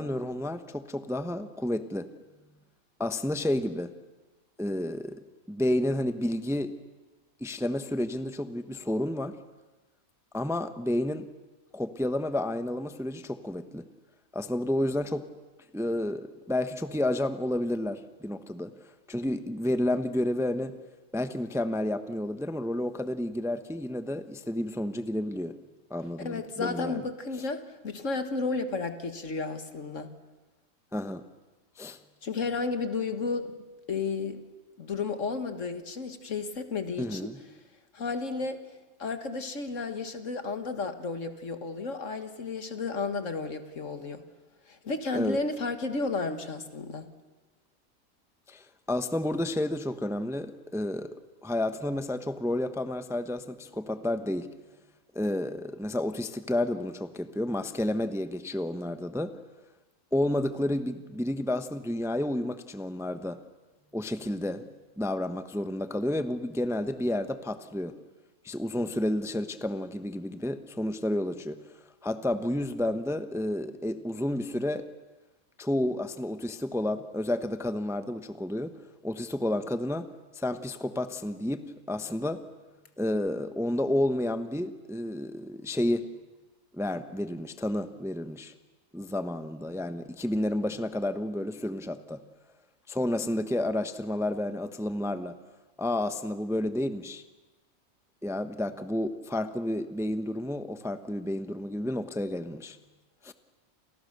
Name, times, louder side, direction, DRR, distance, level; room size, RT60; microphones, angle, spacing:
voice 1, 0.0-2.1 3.0-3.9 4.6-5.2 5.5-6.8 7.4-9.4 10.3-11.3 11.7-13.9 14.3-15.3 15.7-20.8 21.1-25.5 25.9-27.0 30.9-31.2 31.8-32.0 37.0-37.4 45.1-45.4 48.5-51.1 51.4-54.5 55.1-59.3 60.1-63.4 63.9-64.7 65.0-68.0 68.4-71.7 72.0-74.9 75.6-82.4 83.0-86.1 86.7-88.5 88.9-92.2 92.9-95.4 95.8-97.2 98.2-102.8 103.2-103.3, left 1 dB, ahead, 10 dB, 0.9 m, -31 dB
voice 2, 26.2-30.1 32.2-33.5 33.9-34.4 34.8-37.3 37.9-38.6 39.0-44.2 44.7-47.1, left 4 dB, 65° left, 9 dB, 2.0 m, -32 dB
30.0 x 28.0 x 6.8 m, 1.1 s
omnidirectional pair, 1.4 m